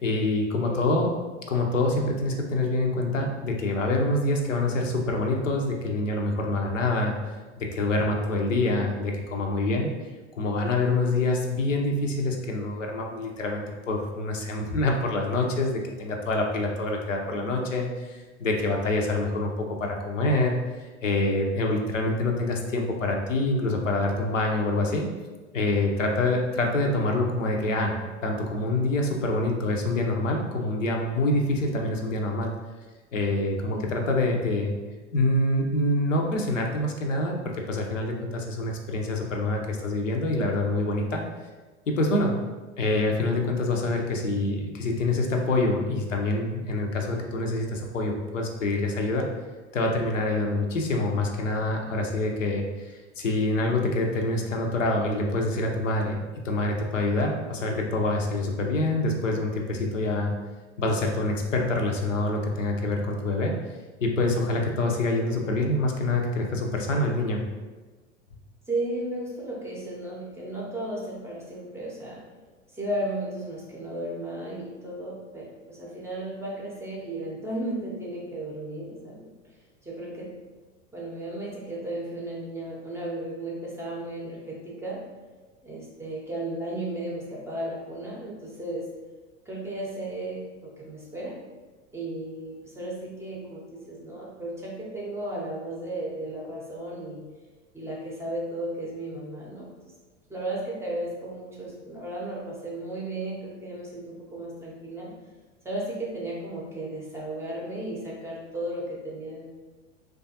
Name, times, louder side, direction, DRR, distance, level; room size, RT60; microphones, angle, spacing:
voice 1, 0.0-1.1 1.5-7.2 7.6-9.9 10.4-20.5 20.8-25.1 25.5-27.9 28.2-32.5 33.1-34.7 35.1-41.2 41.9-42.3 42.8-49.3 49.7-56.2 56.4-60.3 60.8-63.6 64.0-67.4, left 2 dB, 90° left, 1 dB, 0.5 m, -26 dB
voice 2, 0.6-1.1 26.1-26.2 33.7-33.8 68.7-72.2 72.7-79.3 79.8-80.3 80.9-85.0 85.6-88.9 89.5-91.4 91.9-97.2 97.7-99.9 100.3-105.1 105.6-109.5, right 1 dB, 5° right, -4 dB, 0.5 m, -34 dB
3.2 x 2.2 x 2.7 m, 1.3 s
figure-of-eight pair, 85°, 37 cm